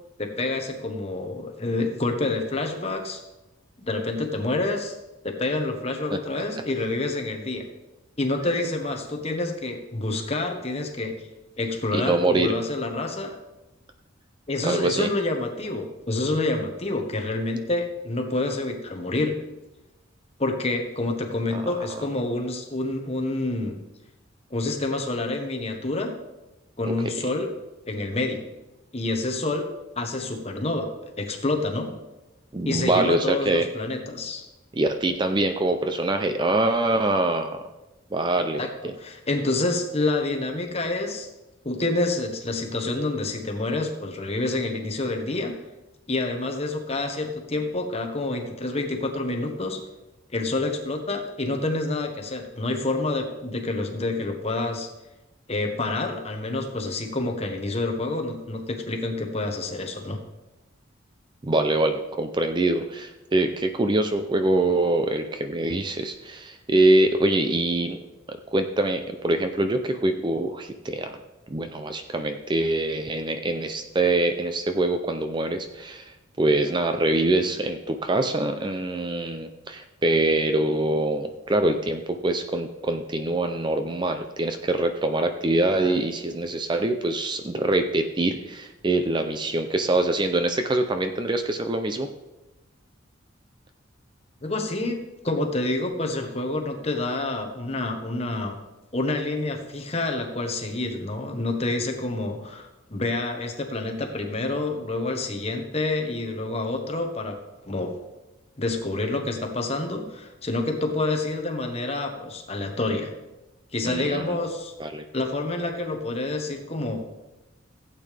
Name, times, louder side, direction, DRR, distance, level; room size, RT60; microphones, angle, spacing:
voice 1, 0.2-3.2 3.9-4.9 5.2-7.7 8.2-11.2 11.6-13.4 14.5-19.4 20.4-23.8 24.5-26.1 26.8-27.5 27.9-28.5 28.9-29.7 30.0-30.9 31.2-31.9 32.6-34.5 38.6-38.7 39.0-41.3 41.6-45.6 46.1-49.8 50.3-54.9 55.5-60.2 94.4-98.6 98.9-107.4 107.6-107.9 108.6-113.1 113.7-114.7 115.1-117.0, left 2 dB, 30° left, 3 dB, 1.2 m, -28 dB
voice 2, 11.9-12.5 14.6-15.1 21.5-21.6 26.8-27.1 32.5-33.7 34.7-37.6 38.1-38.9 61.4-68.0 68.3-71.1 71.5-92.1 113.8-114.2 114.8-115.1, right 2 dB, 25° right, 7 dB, 0.5 m, -24 dB
15.5 x 8.5 x 3.4 m, 1.0 s
head